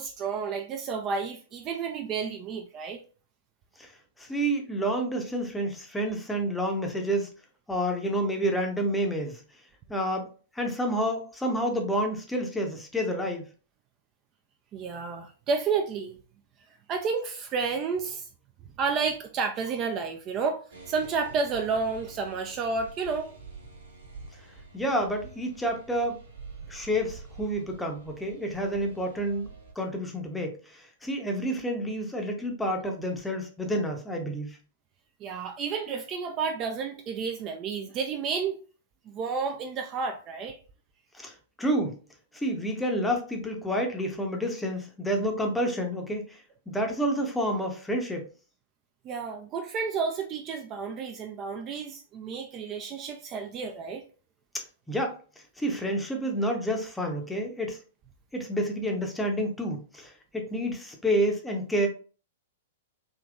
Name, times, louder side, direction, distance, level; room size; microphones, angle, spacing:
voice 1, 0.0-3.0 14.7-16.2 16.9-18.3 18.8-20.6 20.9-23.3 35.2-38.6 39.1-40.6 49.0-54.0, right 5 dB, 30° right, 0.4 m, -31 dB
voice 2, 4.2-7.3 7.7-9.4 9.9-10.3 10.5-13.4 24.7-26.2 26.7-29.5 29.8-34.6 41.1-42.0 42.3-48.3 54.5-55.2 55.6-57.8 58.3-61.9, equal, 5° left, 0.7 m, -29 dB
sound 1, 20.7-29.7, right 4 dB, 70° right, 1.0 m, -47 dB
3.4 x 2.9 x 2.3 m
figure-of-eight pair, 105°, 0 cm